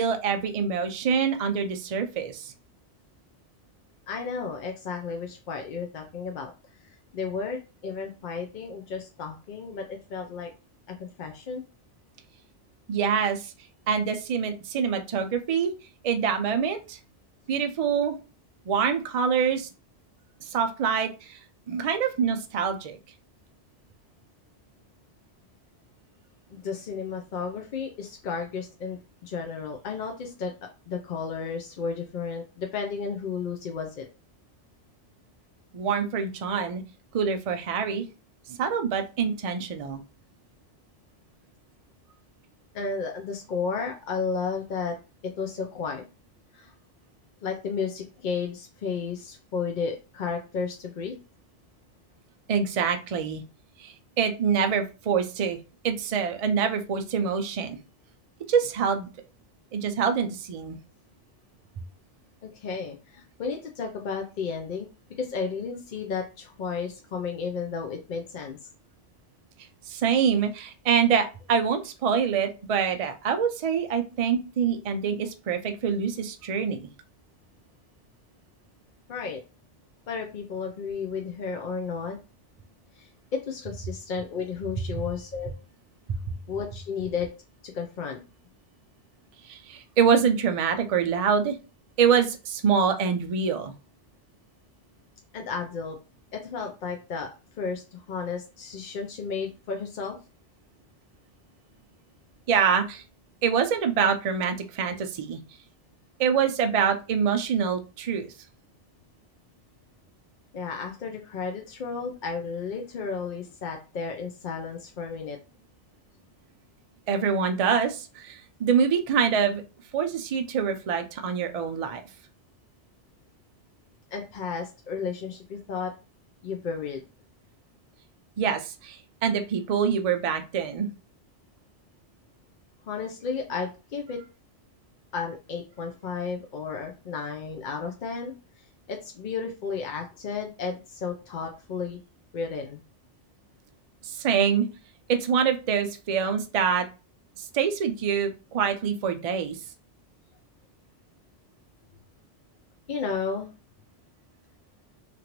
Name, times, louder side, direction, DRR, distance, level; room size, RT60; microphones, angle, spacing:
voice 1, 0.0-2.5 12.9-13.5 13.9-15.7 16.0-17.0 17.5-18.2 18.7-19.7 20.4-21.4 21.7-23.0 35.7-36.8 37.1-38.1 38.5-40.0 52.5-53.4 53.8-55.6 55.8-57.8 58.5-59.1 59.7-60.8 69.9-76.9 86.1-86.2 89.4-91.6 92.0-93.7 102.5-103.0 103.4-105.4 106.2-108.3 117.1-119.6 119.9-122.0 128.4-130.9 144.0-144.7 145.1-146.9 147.4-149.6, right 7 dB, 60° right, 6 dB, 0.3 m, -25 dB
voice 2, 4.1-6.5 6.8-10.5 10.9-11.6 26.5-30.5 30.9-34.1 42.7-45.0 45.2-46.1 46.5-46.7 47.4-51.1 62.4-68.6 79.1-79.4 80.1-82.2 83.0-85.5 86.5-87.3 87.6-88.2 95.3-96.0 96.3-97.3 97.6-100.2 110.5-115.4 124.1-125.9 126.4-127.0 132.9-134.2 135.1-142.0 142.3-142.8 152.9-153.5, left 5 dB, 55° left, 2 dB, 0.5 m, -33 dB
3.0 x 2.5 x 2.9 m, 0.31 s
omnidirectional pair, 1.2 m